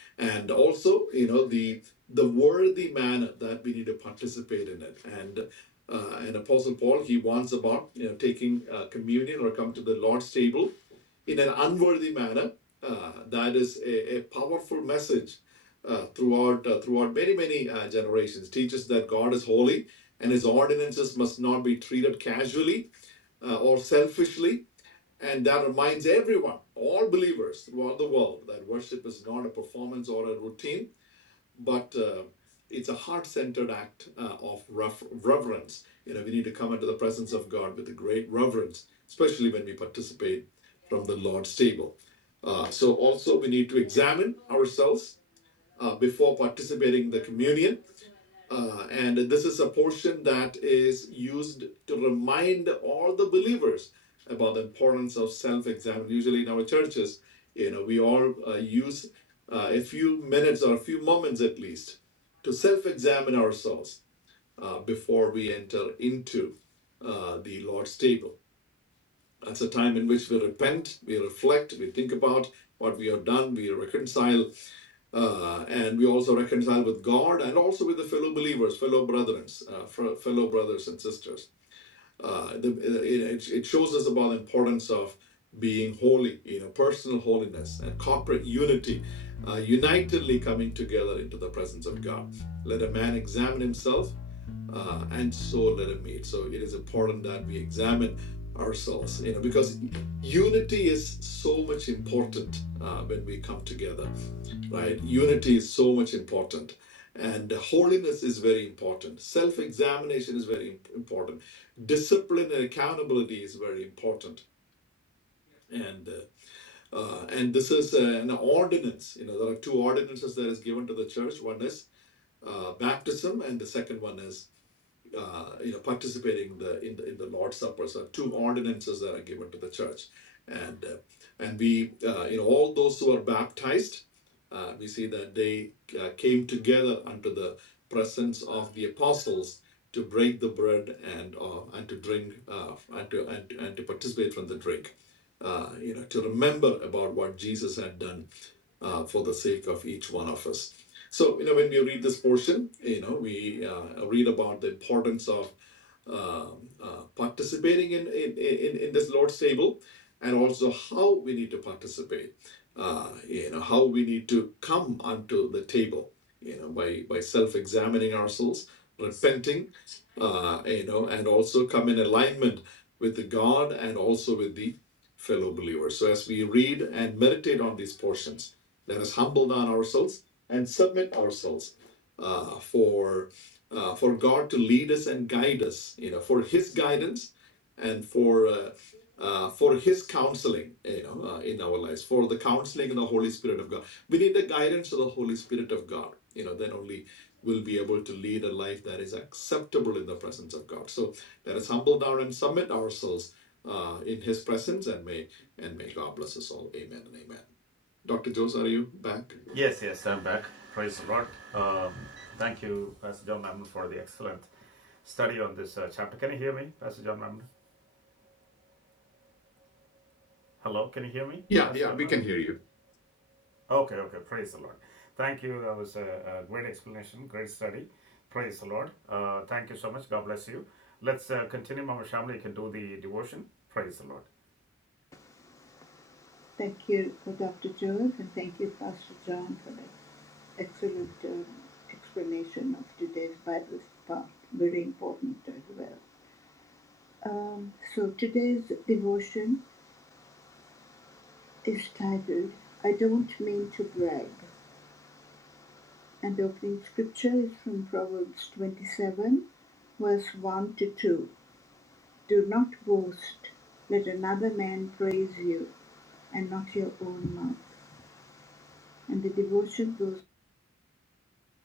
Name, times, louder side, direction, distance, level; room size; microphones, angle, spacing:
voice 1, 0.0-1.8 2.1-5.6 5.9-10.7 11.3-12.5 12.8-15.4 15.8-19.8 20.2-22.9 23.4-24.9 25.2-30.9 31.6-32.3 32.7-35.8 36.1-38.8 39.2-40.4 40.9-41.9 42.4-45.1 45.8-48.1 48.5-53.9 54.3-57.2 57.6-59.1 59.5-61.9 62.4-64.0 64.6-66.5 67.0-68.3 69.4-72.5 72.8-74.9 75.1-81.4 81.7-81.8 82.2-85.1 85.5-92.2 92.6-94.1 94.7-98.3 98.5-114.3 115.7-121.8 122.4-124.4 125.1-130.1 130.5-131.0 131.4-134.0 134.5-137.5 137.9-139.6 139.9-144.8 145.4-148.5 148.8-155.5 156.1-166.1 166.4-168.6 169.0-174.7 175.2-178.5 178.9-180.2 180.5-181.7 182.2-187.3 187.8-188.9 189.2-203.3 203.6-207.4 208.0-209.6 221.5-222.6, left 2 dB, 60° left, 0.9 m, -27 dB
sound 1, 87.6-105.5, left 4 dB, 85° left, 0.5 m, -38 dB
voice 2, 209.5-214.4 215.1-217.5 220.6-221.4 221.9-222.1 223.7-227.9 228.3-230.6 231.0-233.4 233.7-234.2, right 1 dB, 60° right, 1.7 m, -34 dB
voice 3, 235.5-246.0 247.2-259.4 260.0-261.3 262.3-270.2, left 1 dB, 15° left, 0.6 m, -32 dB
5.4 x 4.2 x 2.2 m
head